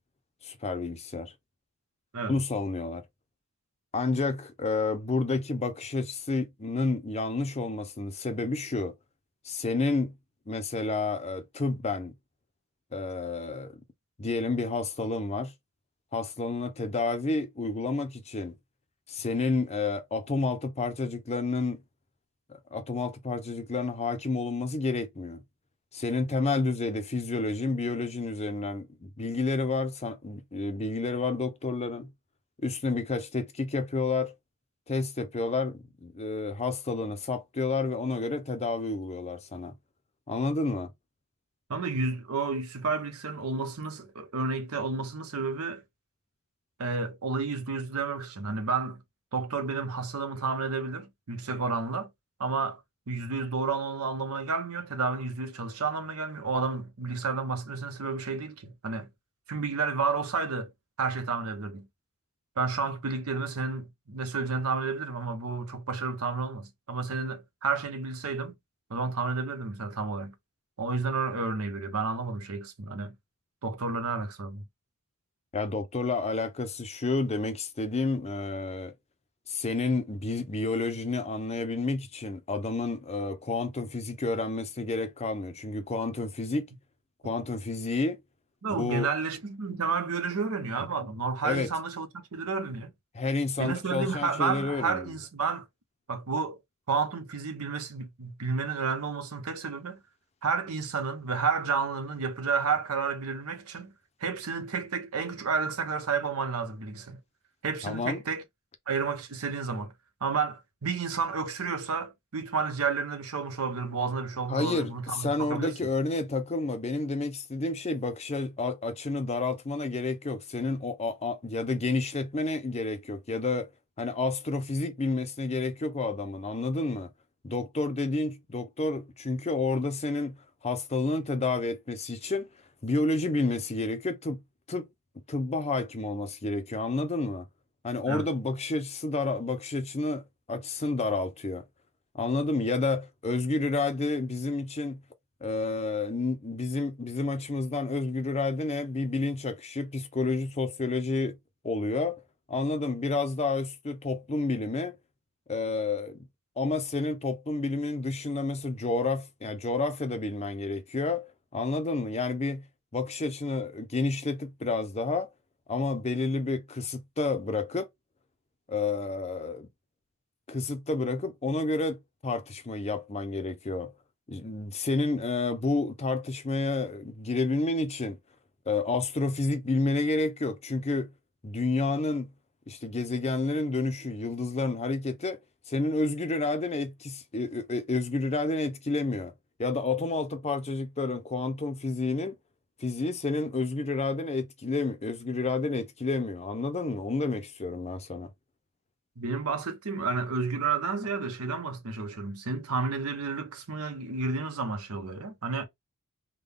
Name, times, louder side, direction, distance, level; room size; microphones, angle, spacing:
voice 1, 0.4-1.3 2.3-3.0 3.9-8.9 9.4-10.1 10.5-12.1 12.9-13.8 14.2-15.5 16.1-18.6 19.1-21.8 22.5-25.4 25.9-32.1 32.6-34.3 34.9-39.7 40.3-40.9 75.5-78.9 79.5-86.7 87.2-88.2 88.7-89.1 91.4-91.7 93.1-95.1 107.8-108.2 114.5-123.7 124.0-127.1 127.4-130.4 130.6-132.5 132.8-134.4 134.7-134.9 135.3-137.5 137.8-141.6 142.1-145.0 145.4-151.4 151.6-152.2 152.5-155.0 155.5-156.2 156.6-162.6 162.9-165.3 165.7-167.9 168.7-169.7 170.5-172.0 172.2-173.9 174.3-178.2 178.7-181.1 181.4-182.3 182.7-185.4 185.7-189.3 189.6-192.3 192.8-198.3, left 3 dB, 30° left, 0.6 m, -30 dB
voice 2, 41.7-45.8 46.8-49.0 49.3-52.1 52.4-52.8 53.1-59.1 59.5-60.7 61.0-61.9 62.6-68.5 68.9-70.3 70.8-73.1 73.6-74.6 88.6-92.9 93.6-95.6 96.1-96.6 96.9-100.0 100.4-103.9 104.2-107.2 107.6-108.4 108.9-109.9 110.2-115.7 138.1-138.2 199.2-205.6, right 4 dB, 85° right, 0.9 m, -31 dB
3.7 x 2.2 x 3.5 m
head